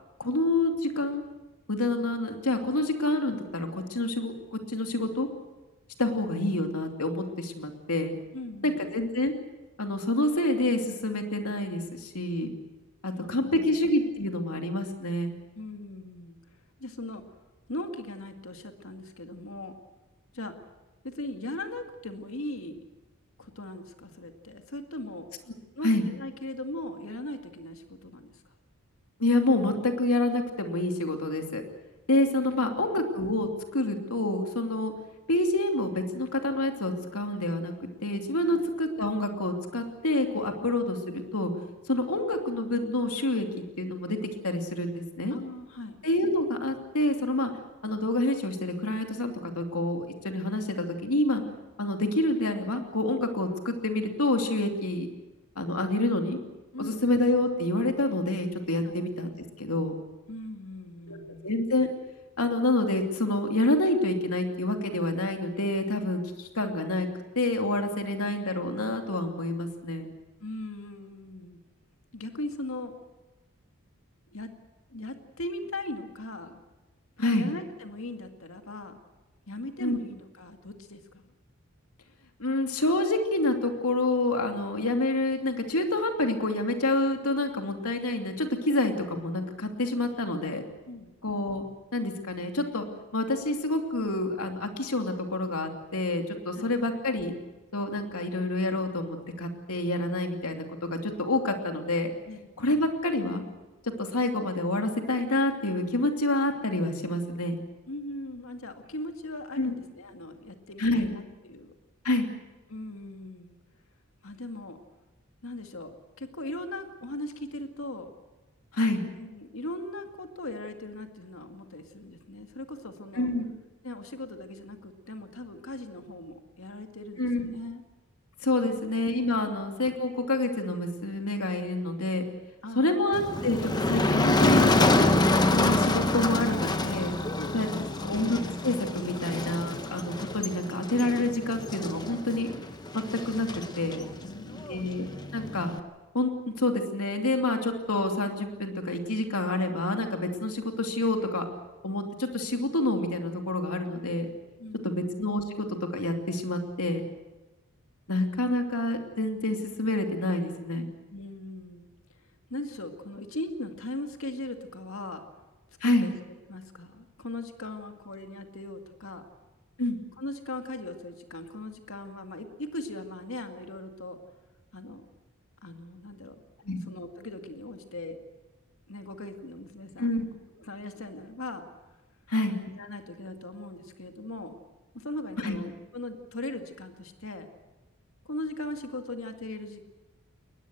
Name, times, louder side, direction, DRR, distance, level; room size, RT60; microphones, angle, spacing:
voice 1, 0.2-1.2 1.7-5.3 6.0-8.2 8.6-9.3 9.8-12.5 13.0-15.3 25.8-26.0 29.2-31.6 32.1-34.9 35.3-37.7 38.0-41.5 41.9-43.5 43.8-44.2 44.4-45.3 46.0-47.5 47.8-51.4 51.8-55.1 55.6-56.4 56.8-59.3 59.6-59.9 61.1-61.9 62.4-67.1 67.4-70.1 77.2-77.5 79.8-80.0 82.4-90.7 91.2-91.7 91.9-92.9 93.1-97.3 97.7-100.7 101.0-102.1 102.6-103.4 104.0-107.6 109.6-109.8 110.8-111.1 112.0-112.3 118.7-119.0 123.2-123.5 127.2-127.5 128.4-132.2 132.7-135.1 135.5-137.1 137.5-137.7 138.0-142.5 142.9-144.1 144.7-145.7 146.1-151.4 151.8-154.3 154.8-155.7 155.9-157.0 158.1-160.9 165.8-166.1 169.8-170.0 176.6-176.8 180.0-180.3 182.3-182.5 185.4-185.6, left 2 dB, 85° left, 5 dB, 2.8 m, -28 dB
voice 2, 8.3-8.8 13.2-13.6 15.6-16.4 16.8-17.2 17.7-19.8 20.3-20.5 21.0-22.8 23.4-25.3 25.8-28.4 32.4-32.9 38.5-38.6 40.6-40.7 45.3-46.0 56.7-57.1 58.8-59.0 60.3-61.5 70.4-71.6 72.1-73.0 74.3-74.5 74.9-76.6 77.3-79.0 79.5-81.3 90.9-91.1 96.5-96.7 102.2-102.5 107.9-111.7 112.7-113.5 114.2-114.8 115.4-118.1 119.0-123.3 123.8-127.8 128.6-128.9 132.6-133.1 137.4-138.2 144.2-145.0 154.6-155.1 161.1-162.2 162.5-165.2 165.8-166.1 166.5-169.2 170.2-174.2 174.7-175.1 175.6-176.4 176.9-178.2 178.9-181.6 182.5-184.5 184.9-187.5 188.3-189.8, left 1 dB, 70° left, 6 dB, 2.1 m, -39 dB
Motor vehicle (road), 133.1-145.8, left 2 dB, 20° left, 0.9 m, -27 dB
21.5 x 20.0 x 7.9 m, 1.1 s
head